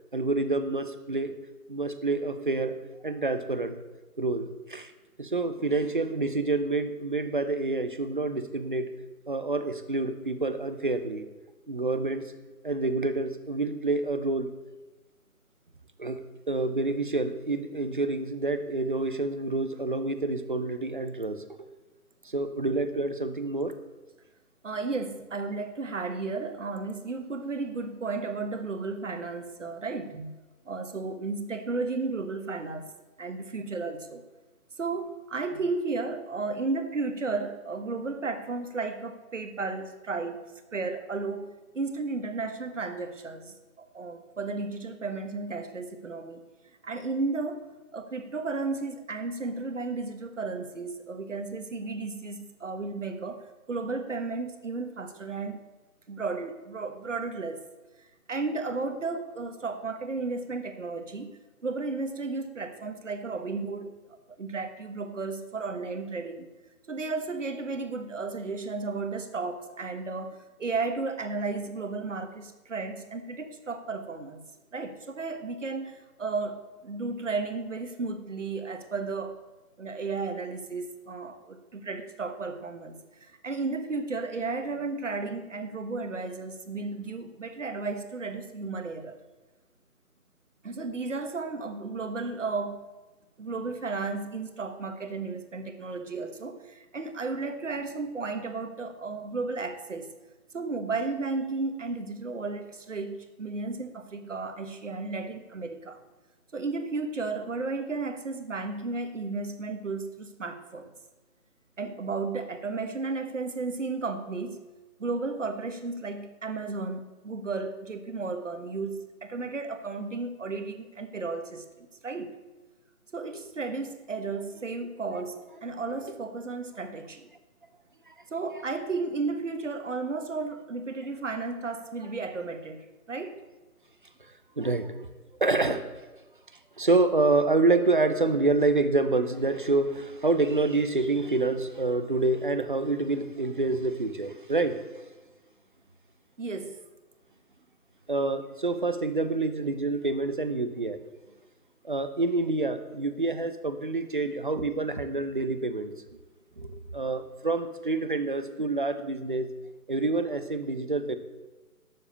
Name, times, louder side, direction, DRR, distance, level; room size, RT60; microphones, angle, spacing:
voice 1, 0.1-1.4 1.7-2.8 3.0-3.8 4.2-4.9 5.2-8.9 9.3-11.3 11.7-12.3 12.6-14.5 16.0-21.7 22.2-23.8 125.1-125.2 128.1-128.2 134.6-135.1 135.4-135.9 136.8-144.8 148.1-151.0 151.8-155.9 156.6-159.5 159.9-161.2, right 3 dB, 35° right, 10 dB, 0.7 m, -27 dB
voice 2, 24.6-30.3 30.6-32.9 33.2-34.2 34.8-40.4 40.7-46.4 46.8-47.7 47.9-53.4 53.7-55.6 56.1-57.6 58.3-61.3 61.6-66.5 66.9-74.4 74.7-79.4 79.8-89.2 90.6-92.9 93.4-100.1 100.5-106.0 106.5-110.9 111.8-114.6 115.0-122.4 123.1-127.3 128.3-133.4 146.4-146.8, right 3 dB, 55° right, 8 dB, 1.4 m, -33 dB
12.0 x 7.6 x 7.0 m, 1.2 s
figure-of-eight pair, 160°, 45 cm